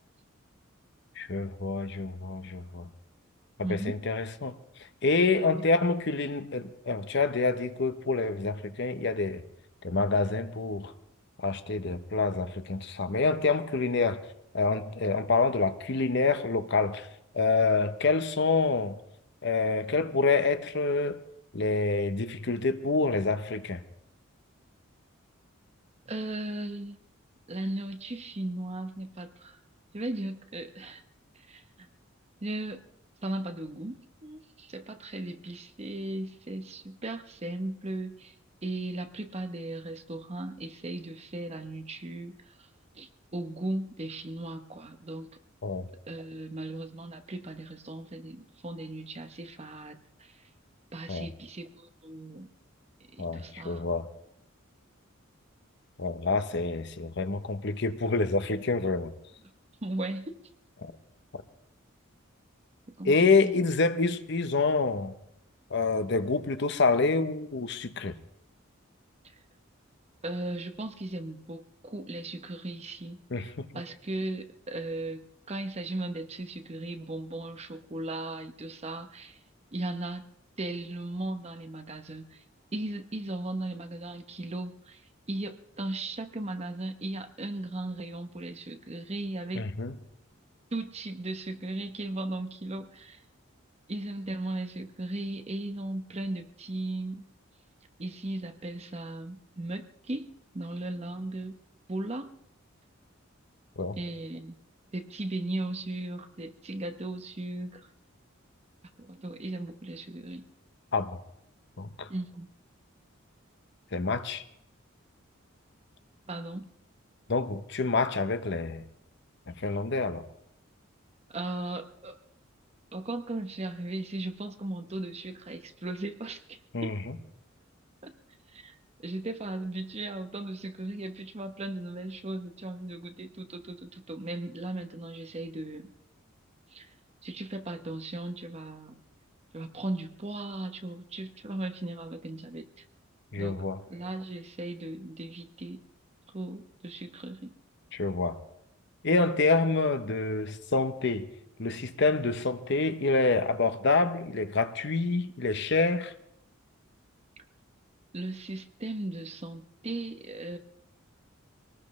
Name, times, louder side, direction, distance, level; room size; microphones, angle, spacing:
voice 1, 1.2-2.9 3.6-4.6 5.0-9.4 9.8-10.9 11.4-14.2 14.5-17.1 17.3-18.9 19.4-21.2 21.5-23.8 45.6-45.9 51.1-51.3 53.2-54.1 56.0-59.1 60.8-60.9 63.0-65.1 65.7-68.1 73.3-73.7 89.5-89.9 103.8-104.0 110.9-111.2 111.8-112.1 113.9-114.4 117.3-118.8 119.5-120.2 126.7-127.2 143.3-143.8 147.9-148.4 149.0-151.3 151.6-156.1, left 3 dB, 55° left, 0.9 m, -27 dB
voice 2, 3.6-4.0 5.4-5.6 26.1-27.0 27.5-29.6 29.9-31.0 31.3-31.9 32.4-32.8 33.2-38.4 38.6-42.6 42.9-45.4 46.1-50.5 50.9-52.5 53.1-53.8 59.8-60.3 62.9-63.6 69.2-69.4 70.2-79.4 79.7-80.2 80.6-82.4 82.7-85.0 85.3-89.7 90.7-93.2 93.9-97.3 98.0-101.6 101.9-102.4 104.0-104.6 104.9-107.9 109.0-110.5 112.1-112.5 116.3-116.7 121.3-122.2 122.9-127.0 128.0-128.1 128.5-128.8 129.0-135.9 136.7-136.9 137.2-139.0 139.5-142.8 143.3-145.8 146.3-147.5 149.2-149.3 158.1-160.6, right 2 dB, 30° right, 0.9 m, -37 dB
22.5 x 18.5 x 3.2 m
head